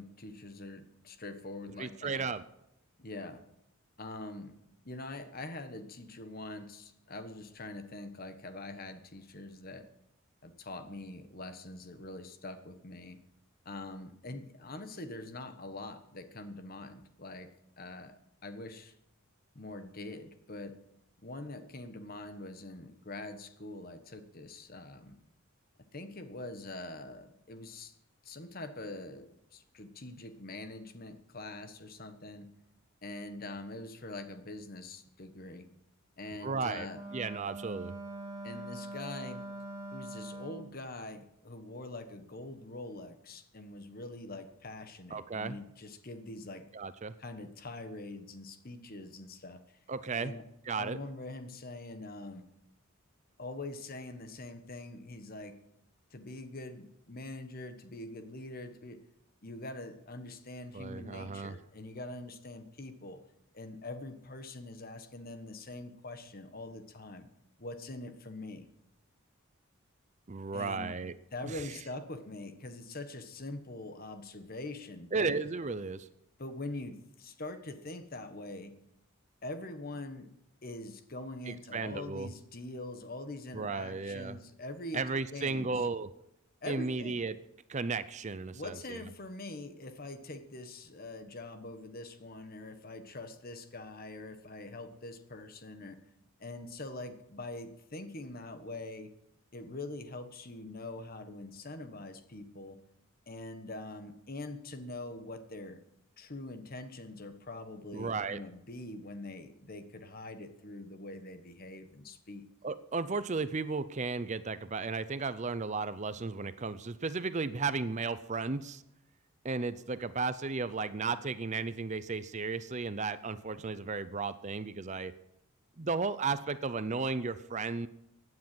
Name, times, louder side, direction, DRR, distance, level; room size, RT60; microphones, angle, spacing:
voice 1, 0.0-2.2 3.0-3.4 4.0-4.6 4.8-9.9 10.4-13.2 13.6-17.5 17.8-18.2 18.4-18.9 19.5-20.8 21.2-25.1 25.9-27.9 28.2-32.5 33.0-35.7 36.2-37.0 38.4-39.4 39.9-46.7 47.2-49.8 50.1-50.5 50.7-52.4 53.4-55.6 56.1-59.0 59.4-63.2 63.5-67.3 67.6-68.7 70.5-70.9 71.3-75.4 76.4-78.7 79.4-80.3 80.6-85.0 85.3-85.9 86.6-87.2 88.5-96.0 96.4-99.1 99.5-102.8 103.3-105.8 106.2-112.4, left 2 dB, 45° left, 9 dB, 1.3 m, -44 dB
voice 2, 1.8-2.4 36.4-36.9 37.1-37.9 45.1-45.6 46.7-47.1 49.9-50.3 50.7-51.0 60.7-61.6 70.3-71.1 71.4-71.6 75.1-76.1 81.5-82.3 83.5-84.4 84.9-86.1 86.7-87.4 87.7-89.0 107.9-108.4 112.6-118.8 119.4-125.1 125.8-127.9, right 4 dB, 35° right, 14 dB, 0.6 m, -34 dB
Wind instrument woodwind instrument, 36.9-40.8, right 2 dB, 15° right, 2.0 m, -43 dB
16.5 x 9.6 x 7.7 m, 0.83 s
head